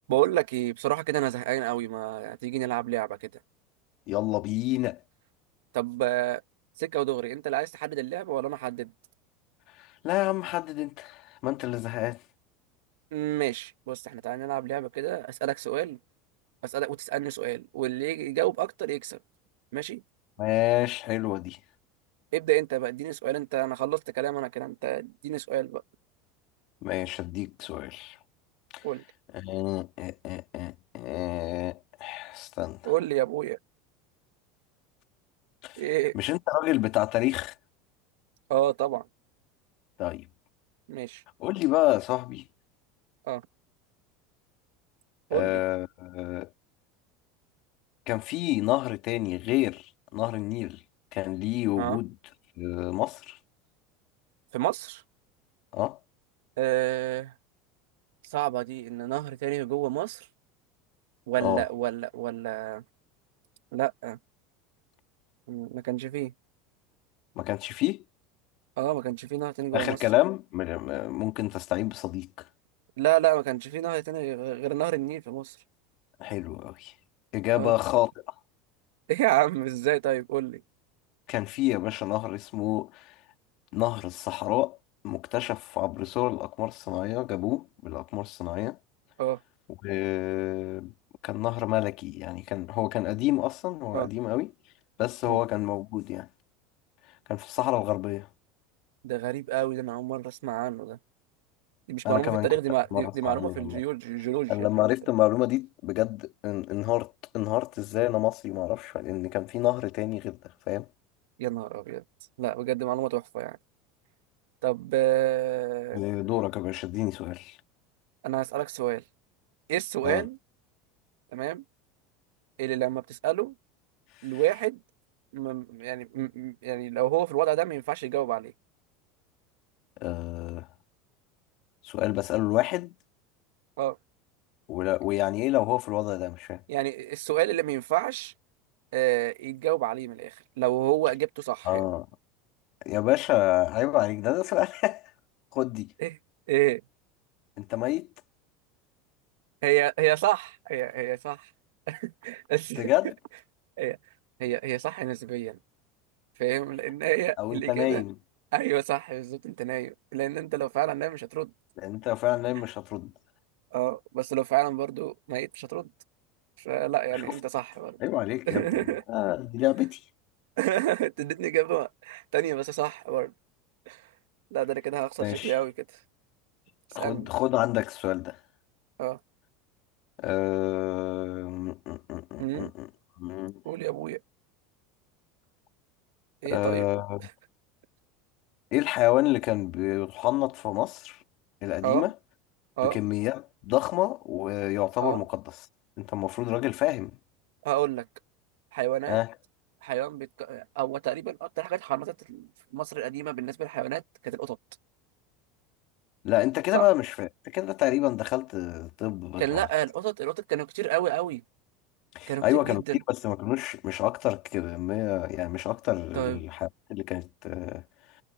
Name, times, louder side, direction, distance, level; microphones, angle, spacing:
voice 1, 0.1-3.3 5.7-6.4 6.8-8.9 13.1-16.0 16.6-19.2 19.7-20.0 22.3-25.8 28.8-29.0 32.8-33.6 35.8-36.1 38.5-39.0 40.9-41.2 43.3-43.4 45.3-45.6 51.8-52.0 54.5-55.0 56.6-57.3 58.3-60.3 61.3-62.8 63.7-64.2 65.5-66.3 68.8-70.0 73.0-75.6 77.6-77.7 79.1-80.6 89.2-89.4 93.9-94.1 95.3-95.4 99.0-101.0 101.9-104.5 104.8-104.9 111.4-112.0 112.4-113.6 114.6-116.0 118.2-119.0 119.7-120.4 121.3-121.6 122.6-123.5 124.2-124.8 125.3-128.5 133.8-134.0 136.7-138.3 138.9-141.8 146.0-146.2 146.5-146.8 149.6-151.5 151.9-152.9 153.8-154.0 154.4-155.6 156.4-158.0 158.5-161.5 163.7-165.9 166.6-168.0 168.5-169.0 170.6-173.3 173.9-174.0 174.5-175.7 177.0-177.3 179.0-179.2 182.4-182.7 183.7-184.2 186.4-186.9 191.8-192.1 192.8-193.0 195.0-195.2 197.6-198.1 198.7-199.2 199.8-202.5 202.7-204.6 206.7-206.8 209.4-211.4 212.3-213.0 216.1-216.4, right 17 dB, 85° right, 1.9 m, -28 dB
voice 2, 4.1-5.0 10.0-12.2 20.4-21.6 26.8-28.2 28.7-28.8 29.3-32.9 35.6-35.8 36.1-37.5 40.0-40.2 41.4-42.4 45.3-46.5 48.1-50.8 51.1-52.1 52.6-53.4 55.7-56.0 61.4-61.6 67.4-68.0 69.7-72.3 76.2-76.9 77.3-78.1 81.3-83.0 83.7-84.8 85.0-88.8 89.8-90.9 91.2-94.5 95.0-96.3 97.3-98.3 102.0-102.5 102.9-103.8 104.5-110.4 110.7-110.9 115.9-117.6 120.0-120.3 130.0-130.7 131.8-132.9 134.7-136.6 141.6-142.1 142.8-145.0 145.5-145.9 147.6-148.1 152.8-153.1 157.4-158.2 161.8-163.1 167.3-167.4 168.0-168.6 169.1-170.0 175.2-175.5 176.9-178.4 180.2-182.9 183.2-183.6 186.5-187.2 188.7-191.2 191.6-192.1 192.9-195.5 196.0-197.1 199.1-199.3 206.2-209.7 212.1-212.8 213.1-217.8, left 18 dB, 50° left, 2.8 m, -28 dB
supercardioid pair, 155°, 0 cm